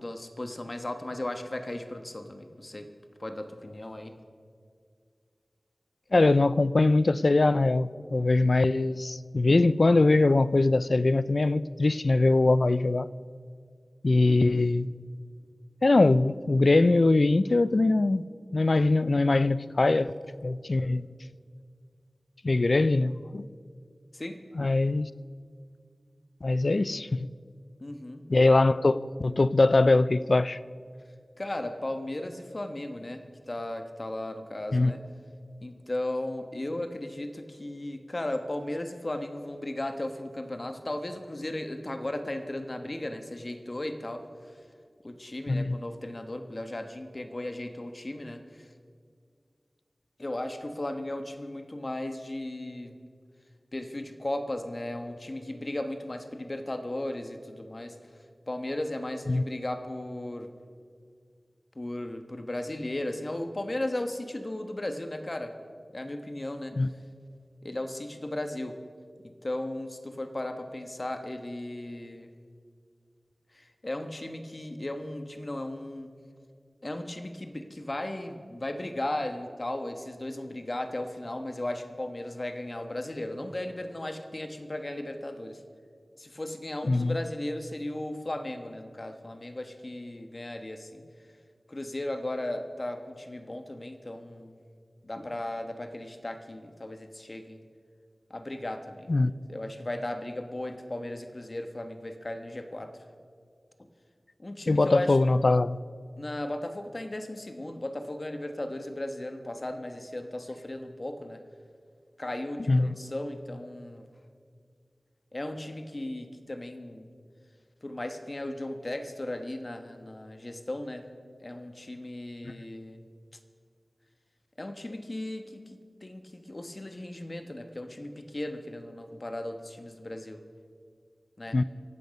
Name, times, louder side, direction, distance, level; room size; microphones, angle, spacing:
voice 1, 0.0-2.9 3.2-4.1 14.2-14.6 19.9-20.2 20.7-20.9 24.1-24.4 27.8-28.2 31.4-35.0 35.6-44.2 45.0-48.7 50.2-53.0 53.7-58.0 58.5-60.5 61.7-65.5 65.9-66.8 67.6-68.8 69.4-72.3 73.5-76.1 76.8-85.6 86.2-91.0 91.7-94.5 95.0-97.6 98.3-99.1 99.5-102.9 103.8-103.9 104.4-105.2 106.2-111.4 112.2-114.0 115.3-117.1 117.8-121.0 121.4-123.0 124.6-130.4 131.4-131.6, left 1 dB, 40° left, 1.2 m, -36 dB
voice 2, 6.1-13.1 14.0-14.9 15.8-18.2 18.5-20.1 20.4-21.1 22.4-23.5 24.5-25.1 26.4-27.3 28.3-30.6 34.7-34.9 45.5-45.8 59.3-59.4 66.8-66.9 86.8-87.2 99.1-99.3 104.7-105.8 112.7-113.0 131.5-131.6, left 2 dB, 60° left, 0.3 m, -22 dB
24.5 x 8.6 x 5.3 m
wide cardioid pair, 60°, 0 cm